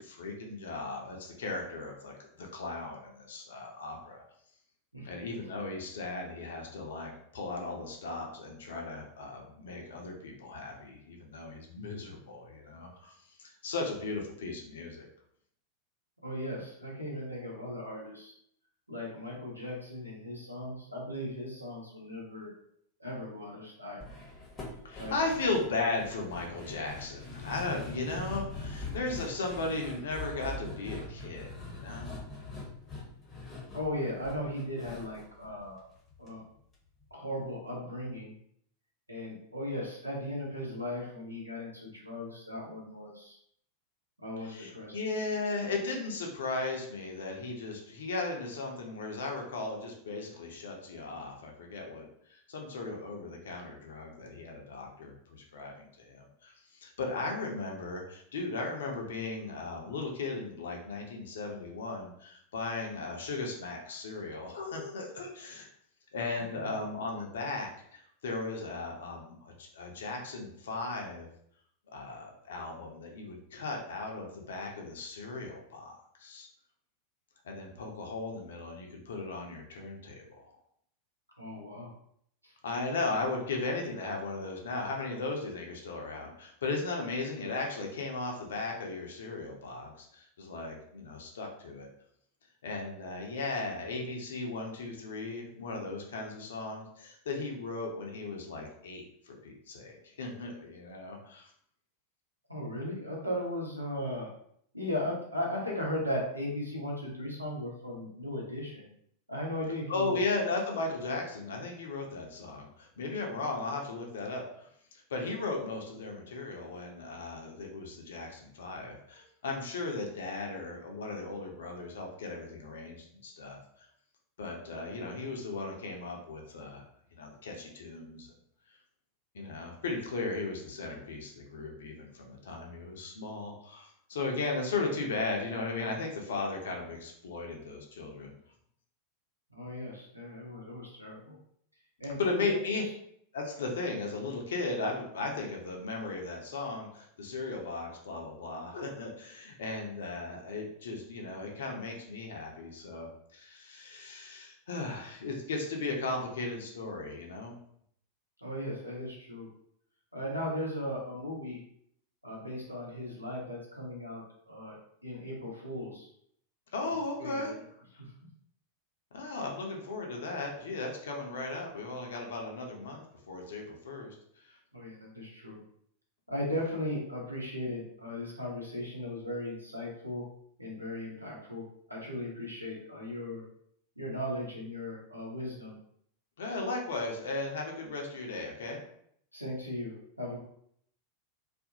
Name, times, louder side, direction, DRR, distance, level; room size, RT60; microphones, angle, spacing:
voice 1, 0.0-4.2 5.0-13.1 13.4-15.1 24.8-32.2 44.4-65.7 66.1-71.3 71.9-75.9 76.2-76.5 77.4-80.4 82.6-91.9 92.6-101.5 109.9-123.9 124.4-126.8 127.2-128.3 129.3-138.3 142.2-142.8 143.3-157.6 166.7-167.5 169.1-174.1 174.4-174.6 186.4-188.8, left 3 dB, 65° left, 1 dB, 0.5 m, -36 dB
voice 2, 16.2-18.3 18.9-22.5 23.0-24.1 25.0-25.1 33.7-35.8 36.2-36.4 37.1-38.3 39.1-43.4 44.2-44.9 66.5-66.8 81.4-81.9 82.4-82.5 102.5-104.3 104.7-108.9 109.3-110.2 139.5-141.4 142.0-142.8 158.4-159.5 160.1-161.6 162.2-164.7 165.0-166.1 167.2-167.5 174.7-175.6 176.3-180.2 180.6-183.4 184.0-185.8 189.3-190.4, left 1 dB, 90° right, -3 dB, 0.7 m, -37 dB
sound 1, 24.0-36.3 36.6-36.7 37.0-37.1, left 2 dB, 15° left, 0.8 m, -43 dB
2.4 x 2.0 x 2.7 m, 0.68 s
figure-of-eight pair, 90°, 0 cm